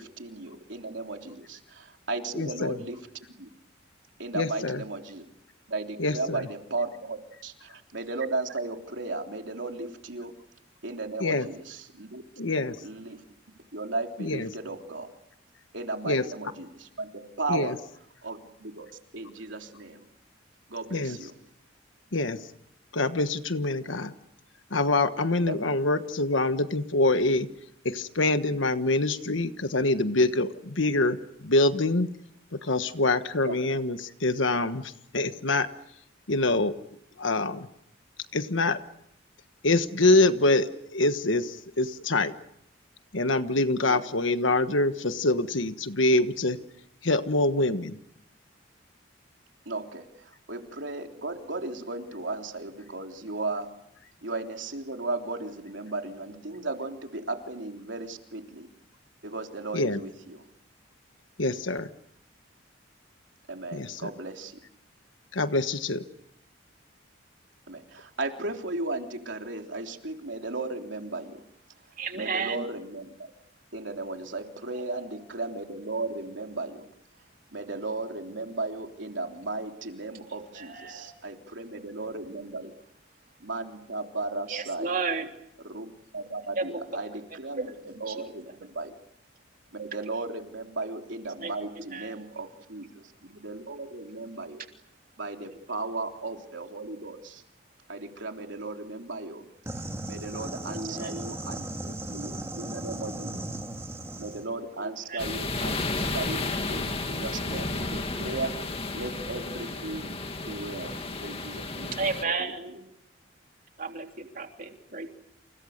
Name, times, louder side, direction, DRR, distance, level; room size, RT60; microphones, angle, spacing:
voice 1, 0.0-3.0 3.4-3.5 4.2-5.2 5.7-10.3 10.8-12.2 12.8-13.2 13.7-15.1 15.7-17.8 18.2-18.9 19.1-20.0 20.7-21.3 25.5-25.6 33.4-33.5 43.8-44.0 49.6-53.7 54.2-58.7 59.2-60.4 63.5-64.6 67.7-71.4 72.1-73.0 73.7-76.9 77.5-82.7 83.4-84.9 85.6-88.9 89.7-94.6 95.2-97.4 97.9-99.5 100.1-103.4 104.2-108.5 108.9-112.8, right 2 dB, 70° right, 3 dB, 3.5 m, -36 dB
voice 2, 2.3-2.8 4.3-4.8 6.0-6.4 11.2-11.4 12.4-12.7 14.2-14.5 16.1-16.2 17.5-17.7 20.9-21.2 22.1-22.4 22.9-24.1 24.7-27.5 27.8-32.1 32.5-35.7 36.3-36.7 37.2-37.7 38.3-38.8 39.6-42.3 43.1-46.6 47.0-48.0 59.7-60.0 61.4-61.9 63.7-64.1 65.3-66.0, left 2 dB, 80° left, 9 dB, 1.4 m, -25 dB
voice 3, 72.0-72.7 74.9-75.1 80.5-81.1 84.5-85.3 86.6-87.0 87.5-87.7 88.1-88.2 91.4-92.1 100.7-101.1 104.8-105.2 112.0-112.9 113.8-115.1, right 4 dB, 45° right, 3 dB, 3.3 m, -33 dB
sound 1, 99.7-104.5, right 1 dB, 15° right, 2.4 m, -37 dB
Cape Spartel-seashore, 105.2-112.2, left 2 dB, 30° left, 2.2 m, -32 dB
29.5 x 29.0 x 6.6 m, 0.75 s
head